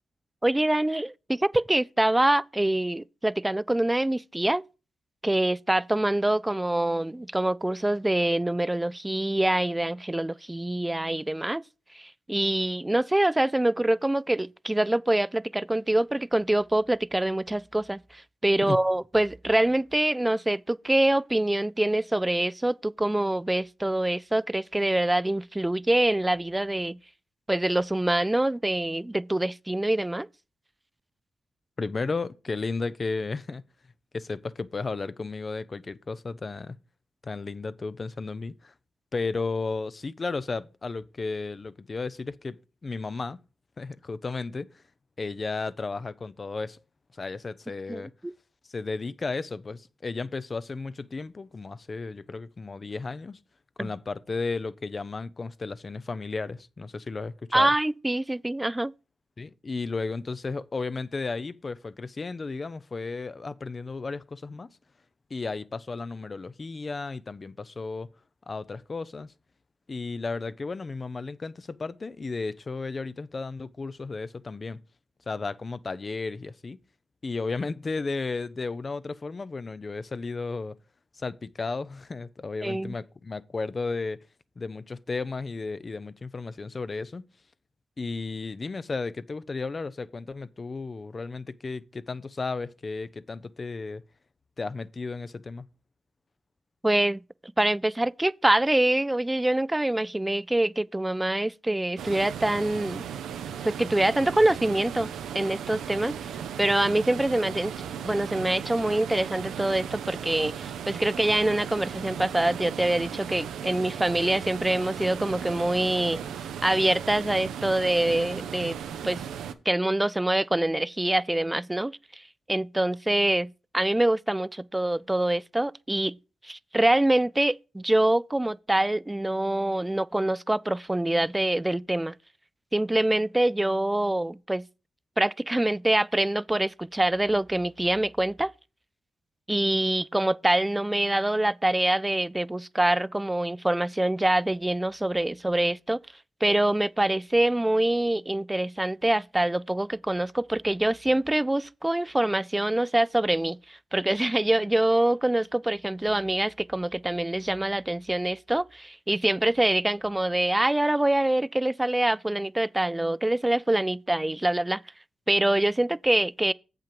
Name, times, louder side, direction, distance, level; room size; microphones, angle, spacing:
voice 1, 0.4-4.6 5.2-11.6 11.9-27.0 27.5-30.3 47.9-48.3 53.8-53.9 57.5-58.9 82.6-82.9 96.8-103.0 103.6-105.1 105.3-106.2 106.6-107.7 108.0-116.2 116.6-118.8 119.0-119.2 119.7-126.2 126.4-132.2 132.7-134.7 135.2-138.5 139.5-146.0 146.4-164.8 165.3-166.5, right 1 dB, 15° right, 0.3 m, -25 dB
voice 2, 31.8-33.6 34.1-36.8 37.2-38.7 39.1-43.4 43.8-44.8 45.2-46.8 47.1-48.1 48.7-53.4 53.8-57.7 59.4-64.7 65.3-68.1 68.5-69.3 69.9-74.8 75.3-76.8 77.2-80.8 81.1-84.2 84.6-87.3 88.0-94.0 94.6-95.7, left 4 dB, 45° left, 0.5 m, -34 dB
sound 1, 102.0-119.5, right 8 dB, 85° right, 0.6 m, -36 dB
7.5 x 5.8 x 5.2 m
supercardioid pair, 50°, 0 cm